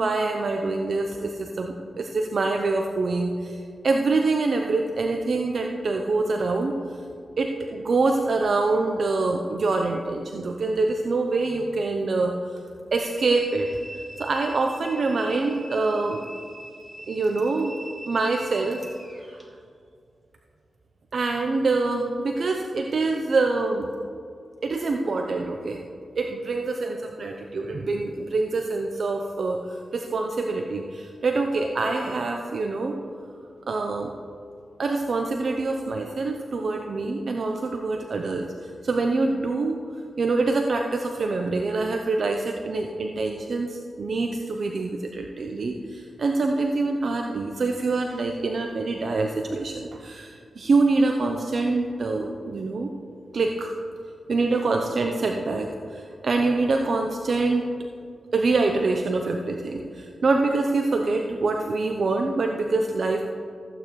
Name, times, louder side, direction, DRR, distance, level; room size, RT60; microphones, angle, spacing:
voice 1, 0.0-7.0 7.4-12.6 12.9-13.7 13.9-16.2 17.1-17.7 18.1-18.9 19.2-19.4 21.1-23.9 24.6-25.8 26.2-33.0 33.7-34.1 34.8-52.9 53.3-53.7 54.3-57.6 58.3-63.2, right 3 dB, 65° right, 3 dB, 0.7 m, -25 dB
sound 1, 12.9-19.4, right 1 dB, 10° right, 2.2 m, -42 dB
14.5 x 8.8 x 3.2 m, 2.3 s
cardioid pair, 55°, 0 cm